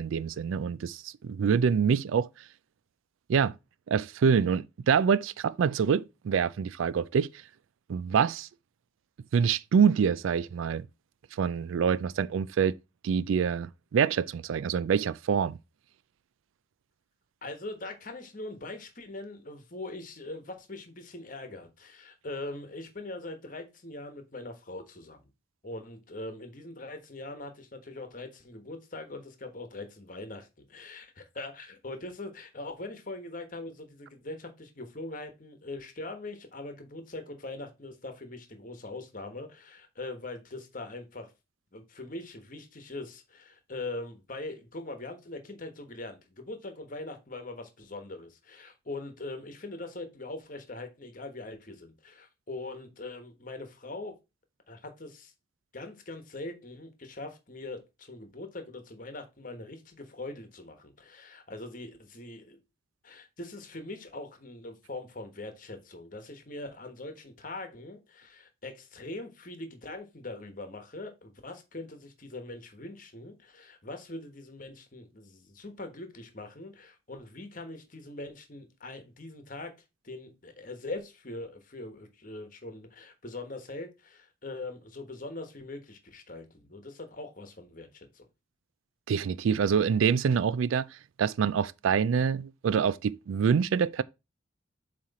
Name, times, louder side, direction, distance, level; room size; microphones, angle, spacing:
voice 1, 0.0-2.3 3.3-3.5 3.9-7.3 7.9-8.5 9.3-10.9 11.3-12.7 13.0-15.6 89.1-90.9 91.2-94.0, right 6 dB, 75° right, 0.3 m, -26 dB
voice 2, 17.4-25.3 25.6-41.3 41.7-54.1 54.7-55.3 55.7-62.6 63.0-79.7 80.0-88.3, left 2 dB, 40° left, 1.2 m, -42 dB
7.5 x 3.2 x 4.1 m
head